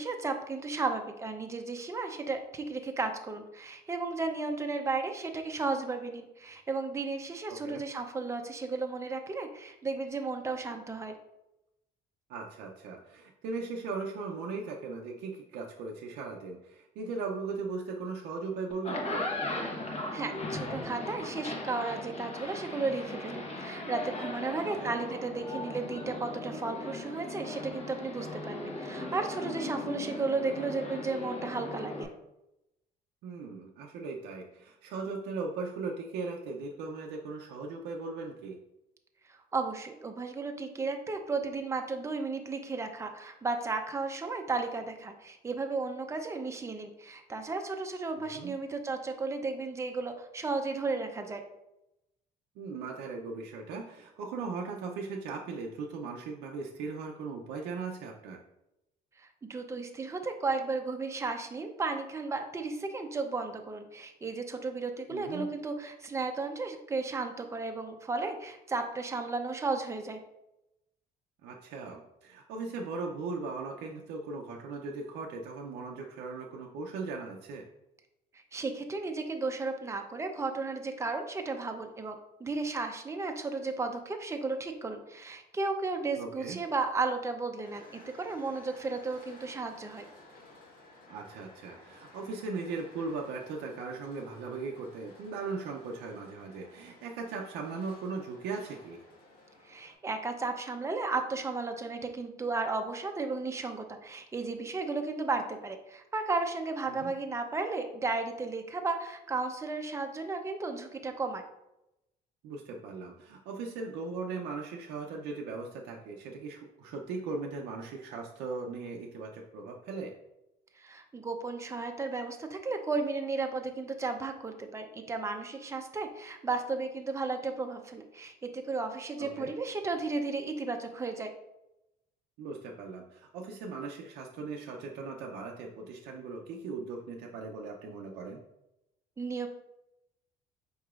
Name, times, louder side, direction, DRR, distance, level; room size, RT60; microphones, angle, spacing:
voice 1, 0.0-11.1 20.1-32.1 39.3-51.4 59.2-70.2 78.5-90.1 99.6-111.4 120.8-131.3 139.2-139.5, right 3 dB, 15° right, 5 dB, 0.6 m, -34 dB
voice 2, 7.5-7.8 12.3-19.2 24.6-25.0 33.2-38.6 48.2-48.5 52.6-58.4 65.1-65.5 71.4-77.7 86.2-86.6 91.1-99.0 106.9-107.1 112.4-120.1 129.2-129.5 132.4-138.4, right 4 dB, 90° right, 0 dB, 0.5 m, -38 dB
sound 1, 18.7-32.1, left 2 dB, 35° left, 1.0 m, -38 dB
sound 2, 87.6-99.9, left 2 dB, 60° left, 1.4 m, -55 dB
4.8 x 4.6 x 2.4 m, 0.89 s
cardioid pair, 110°, 17 cm